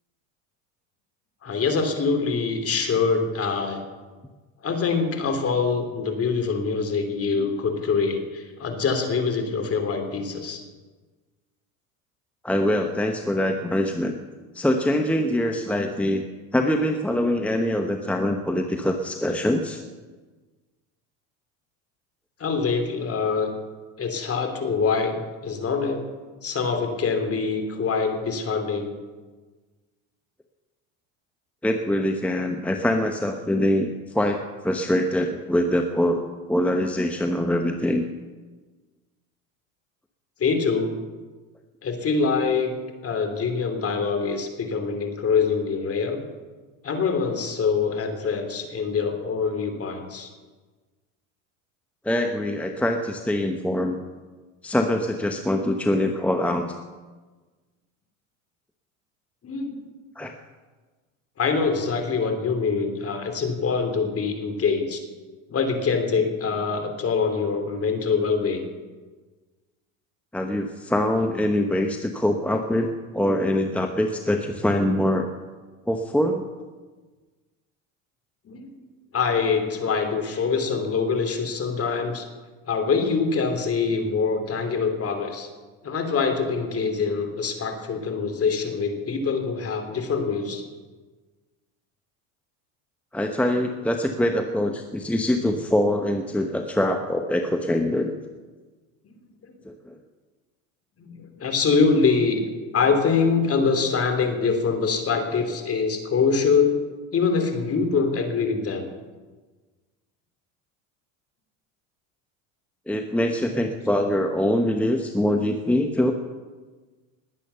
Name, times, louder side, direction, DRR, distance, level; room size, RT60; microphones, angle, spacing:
voice 1, 1.4-3.8 4.6-10.6 22.4-23.5 24.0-26.0 26.4-28.9 40.4-41.0 41.8-42.7 43.0-46.2 46.8-50.3 59.4-59.8 61.4-65.0 65.5-68.7 78.4-78.7 79.1-82.3 82.6-85.5 85.8-90.6 99.0-99.1 99.4-99.5 101.0-102.4 102.7-106.7 107.1-108.9, left 5 dB, 35° left, 6 dB, 3.0 m, -24 dB
voice 2, 12.4-14.2 14.5-16.2 16.5-19.8 31.6-38.0 52.0-54.0 54.6-56.7 60.2-60.3 70.3-75.3 75.9-76.5 93.1-98.1 99.6-100.0 112.9-116.1, left 1 dB, 5° left, 4 dB, 1.1 m, -24 dB
20.0 x 8.4 x 7.0 m, 1.3 s
hypercardioid pair, 85°, 40 cm